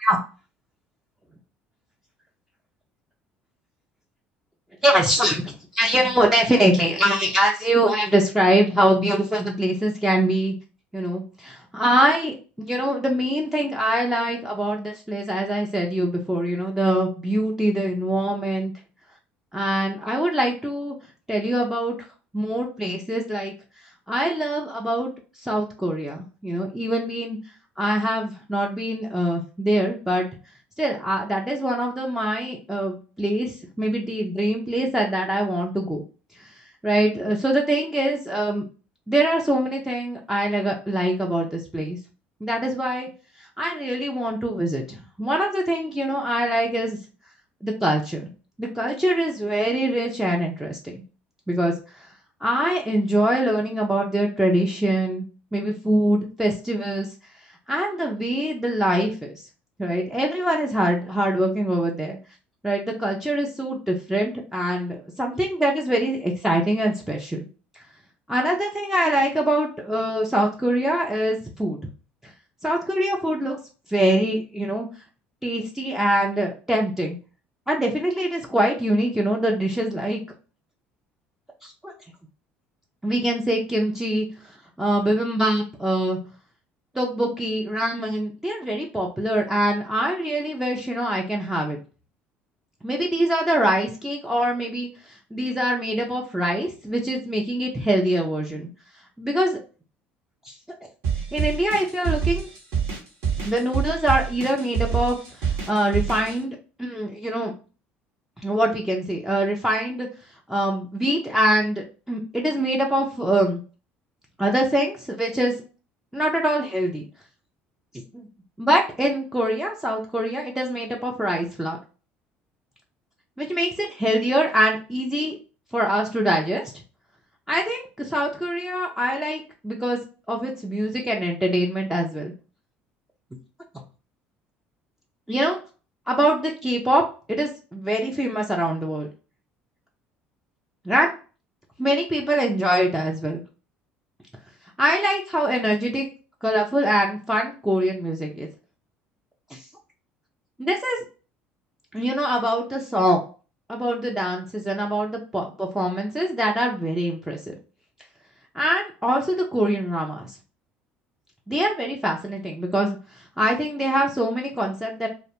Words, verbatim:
Yes, sure. And you know, definitely. And as you have described how beautiful the places can be, you know, I, you know, the main thing I like about this place, as I said you before, you know, the beauty, the environment, and I would like to tell you about more places like I love about South Korea. You know, even being I have not been uh, there, but still uh, that is one of the my uh, place, maybe the dream place that, that I want to go. Right. Uh, so the thing is, um, there are so many things I like, like about this place. That is why I really want to visit. One of the things, you know, I like is the culture. The culture is very rich and interesting because I enjoy learning about their tradition, maybe food, festivals, and the way the life is. Right? Everyone is hard hardworking over there. Right? The culture is so different and something that is very exciting and special. Another thing I like about uh, South Korea is food. South Korea food looks very, you know, tasty and uh, tempting. And definitely it is quite unique, you know, the dishes like we can say kimchi, uh, bibimbap, uh, tteokbokki, ramen. They are very popular and I really wish, you know, I can have it. Maybe these are the rice cake or maybe these are made up of rice, which is making it healthier version. Because in India, if you're looking, the noodles are either made up of uh, refined, mm, you know, what we can say, uh, refined um, wheat, and mm, it is made up of um, other things, which is not at all healthy. But in Korea, South Korea, it is made up of rice flour, which makes it healthier and easy for us to digest. I think South Korea I like because of its music and entertainment as well. You know, about the K-pop, it is very famous around the world. Right? Many people enjoy it as well. I like how energetic, colorful, and fun Korean music is. This is, you know, about the song, about the dances, and about the po- performances that are very impressive. And also the Korean dramas. They are very fascinating because I think they have so many concepts that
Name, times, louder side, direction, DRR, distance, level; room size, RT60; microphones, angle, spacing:
voice 1, 4.8-10.5 10.9-12.3 12.7-18.7 19.5-21.0 21.3-21.9 22.3-23.5 24.1-25.1 25.4-27.4 27.8-30.3 30.8-36.0 36.8-38.7 39.1-42.0 42.4-43.1 43.4-47.0 47.6-48.3 48.6-51.0 51.5-52.1 52.4-55.3 55.5-57.1 57.7-59.5 59.8-62.2 62.6-67.5 68.3-71.8 72.6-73.6 73.9-74.9 75.4-77.2 77.7-80.2 81.6-81.9 83.0-84.3 84.8-86.2 86.9-91.8 92.8-94.9 95.3-98.7 99.2-99.6 100.4-100.5 101.3-102.5 103.4-105.2 105.4-107.5 108.4-110.1 110.5-113.6 114.4-115.5 116.1-117.0 118.1-118.3 118.6-121.8 123.4-125.4 125.7-126.6 127.5-130.0 130.3-132.3 135.3-135.6 136.1-137.0 137.3-139.1 140.8-141.2 141.8-143.4 144.8-146.1 146.4-148.5 149.5-149.6 150.6-151.0 151.9-153.2 153.7-157.6 158.5-160.4 161.5-165.1, right 1 dB, 5° right, -1 dB, 0.5 m, -23 dB
sound 1, 101.0-106.4, right 7 dB, 55° right, 0.9 m, -26 dB
2.3 x 2.0 x 2.8 m, 0.35 s
figure-of-eight pair, 60°, 6 cm